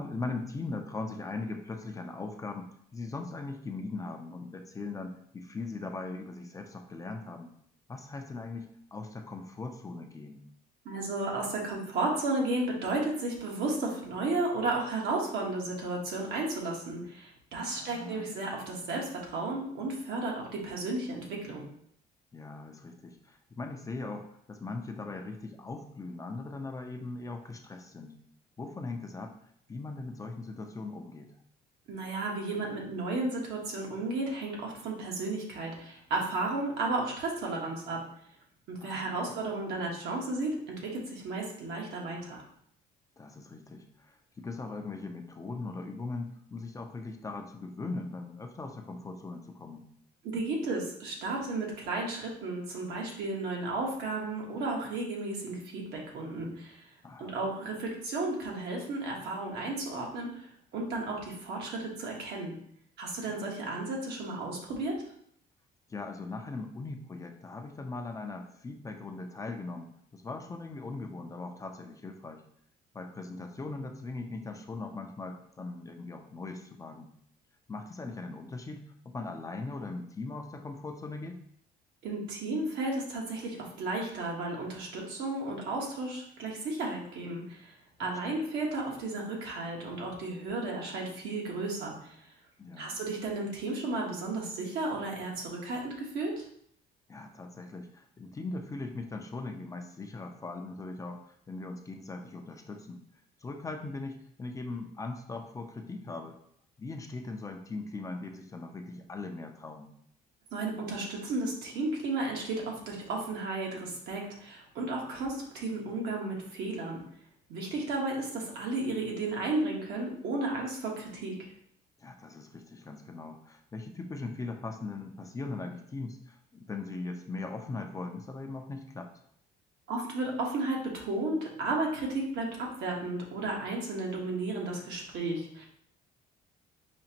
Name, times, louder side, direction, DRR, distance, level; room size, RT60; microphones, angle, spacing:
voice 1, 0.0-7.5 7.9-10.5 17.7-18.6 22.3-28.2 28.6-29.4 29.7-31.4 38.8-39.4 43.2-49.9 57.0-57.4 63.3-63.5 65.9-72.4 72.9-77.1 77.7-81.4 88.0-88.4 92.6-93.0 97.1-103.0 103.4-106.4 106.8-109.9 122.0-129.1, left 3 dB, 20° left, 4 dB, 0.4 m, -40 dB
voice 2, 10.8-21.6 31.9-38.0 38.7-42.4 50.2-56.9 57.2-60.5 60.7-62.5 63.0-65.0 82.0-87.7 88.0-92.2 92.8-96.5 110.5-117.0 117.5-121.5 129.9-135.7, right 2 dB, 75° right, -1 dB, 1.1 m, -33 dB
5.1 x 2.5 x 2.8 m, 0.67 s
cardioid pair, 110°, 17 cm